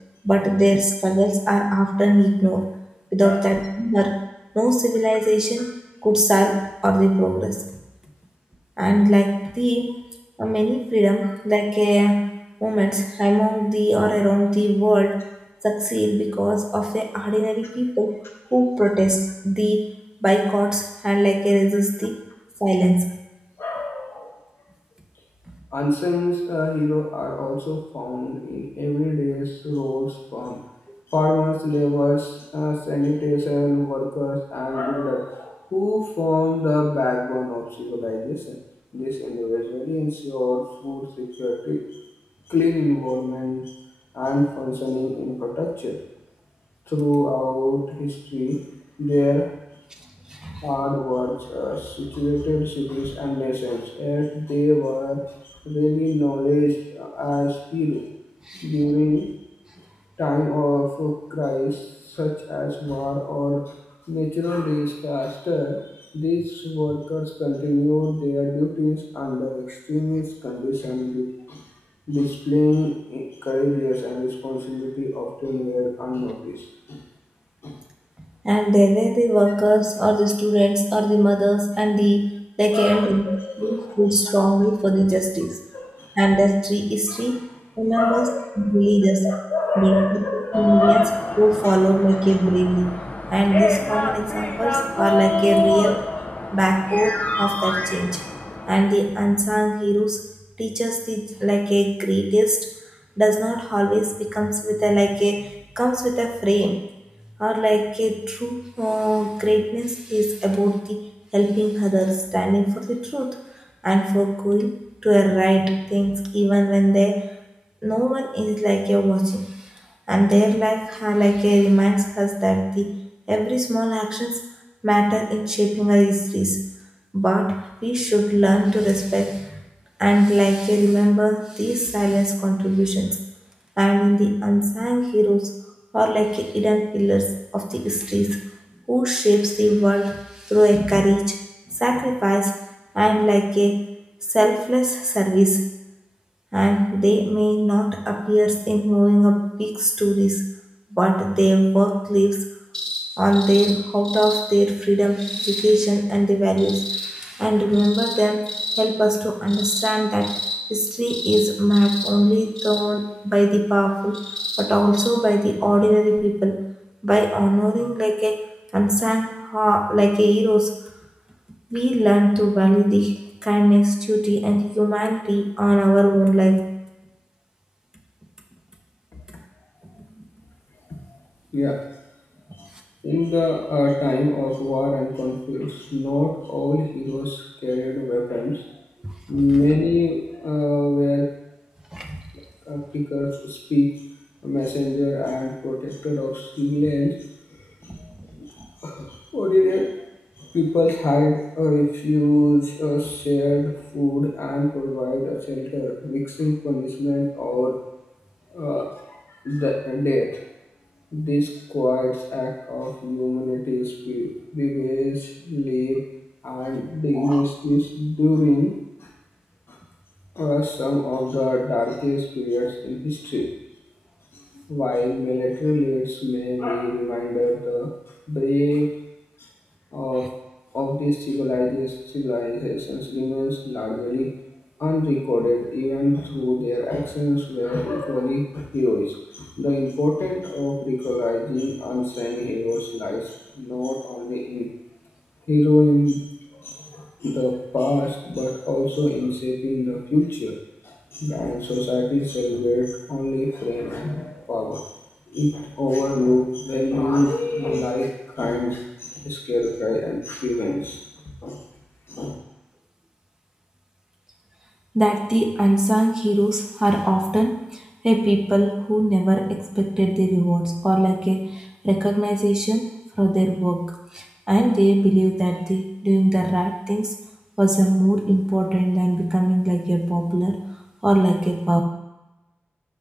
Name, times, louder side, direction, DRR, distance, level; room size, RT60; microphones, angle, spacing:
voice 1, 0.2-2.7 3.1-4.2 4.5-7.6 8.8-10.0 10.4-15.3 15.6-18.2 18.5-19.9 20.2-22.2 22.6-23.2 50.3-50.6 58.5-58.7 78.4-83.3 83.6-85.6 86.2-87.4 87.8-88.3 88.6-89.3 89.8-91.1 91.4-93.0 93.3-96.0 96.5-98.2 98.7-100.2 100.6-102.6 103.2-106.8 107.4-111.0 111.3-113.4 113.8-117.3 117.8-119.5 120.1-123.0 123.3-124.5 124.8-126.6 127.1-129.6 130.0-133.2 133.8-135.5 135.9-138.4 138.9-141.4 141.8-142.6 142.9-143.9 144.3-145.7 146.5-150.5 150.9-152.4 153.2-158.5 158.8-160.4 160.7-164.2 164.6-166.7 167.0-168.4 168.7-170.7 171.7-176.7 189.0-189.1 191.9-192.2 197.9-198.0 217.1-217.4 264.9-277.1 277.6-280.6 281.0-281.8, equal, 15° right, 2 dB, 0.9 m, -20 dB
voice 2, 23.6-24.3 25.7-30.6 31.1-38.6 38.9-41.8 42.5-43.7 44.1-46.0 46.9-48.6 49.0-49.5 50.6-55.2 55.6-58.0 58.5-59.3 60.2-63.7 64.1-71.6 72.1-77.0 77.6-77.8 82.7-83.9 85.7-86.1 87.1-87.4 87.9-91.0 91.6-91.7 180.9-181.0 181.5-181.8 182.6-182.7 183.0-188.6 189.3-191.3 192.7-193.9 194.4-197.1 198.0-198.1 198.8-199.9 200.4-207.7 208.5-209.1 209.4-210.3 211.1-216.0 216.4-218.7 219.0-219.1 219.7-219.8 220.4-223.5 224.7-227.9 228.3-228.9 229.9-230.3 230.7-234.3 234.8-244.7 245.5-246.2 246.5-250.6 250.8-254.8 255.3-261.0 261.4-261.6 262.1-262.4, left 1 dB, 70° left, 0 dB, 1.0 m, -24 dB
sound 1, 90.5-98.8, left 2 dB, 35° left, 0.6 m, -24 dB
sound 2, 152.7-153.0 153.3-153.7 154.0-154.4 155.2-155.6 156.6-157.1 157.7-158.2 158.5-158.8 159.5-159.9 160.2-160.6 161.1-161.4 161.7-162.1 162.6-162.8 164.1-164.6 164.9-165.1 166.2-166.3, left 1 dB, 15° left, 1.2 m, -28 dB
5.3 x 5.1 x 3.6 m, 0.99 s
cardioid pair, 50°, 4 cm